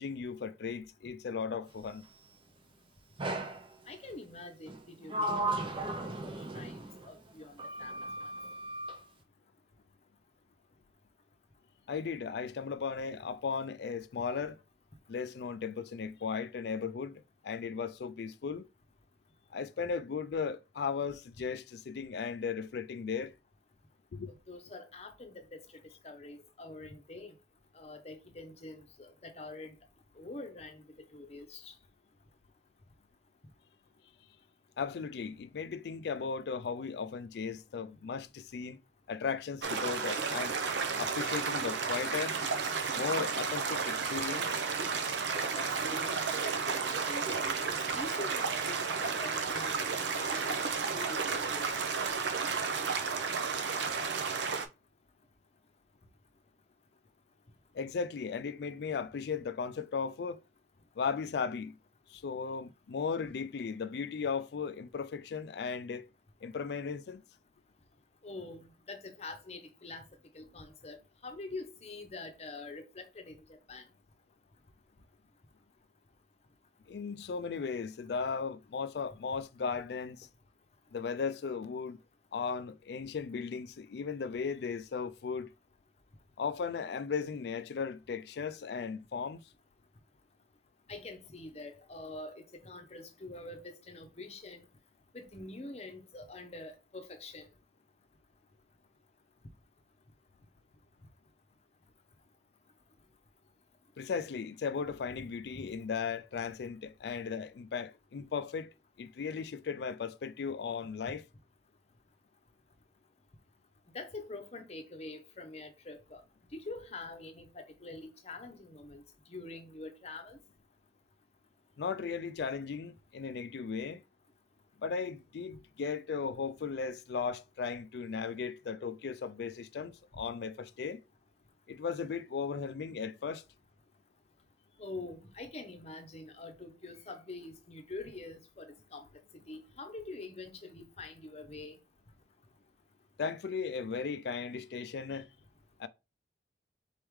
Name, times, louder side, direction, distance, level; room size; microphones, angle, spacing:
voice 1, 0.0-2.1 11.9-14.6 15.1-18.7 19.5-23.3 24.1-24.3 34.8-38.8 39.1-40.6 41.0-42.4 42.9-44.5 57.7-60.4 61.0-61.8 62.1-66.1 66.4-67.2 76.9-80.3 80.9-82.0 82.3-85.5 86.4-89.4 104.0-108.7 109.0-111.3 121.8-124.0 124.8-131.0 131.7-133.4 143.2-145.3 145.8-145.9, left 5 dB, 60° left, 0.3 m, -36 dB
Sliding door, 3.2-3.7 4.7-7.1 7.6-9.0, right 1 dB, 30° right, 0.5 m, -36 dB
voice 2, 3.9-7.9 24.3-27.3 27.7-29.8 30.2-30.8 31.1-31.7 45.3-47.5 47.9-51.7 68.2-70.1 70.3-73.9 90.9-94.6 95.1-97.5 105.5-105.7 113.9-116.2 116.5-119.0 119.3-120.4 134.8-139.1 139.3-141.8, left 2 dB, 35° left, 0.7 m, -45 dB
sound 1, 39.6-54.7, right 5 dB, 75° right, 0.6 m, -32 dB
4.4 x 3.5 x 3.1 m
head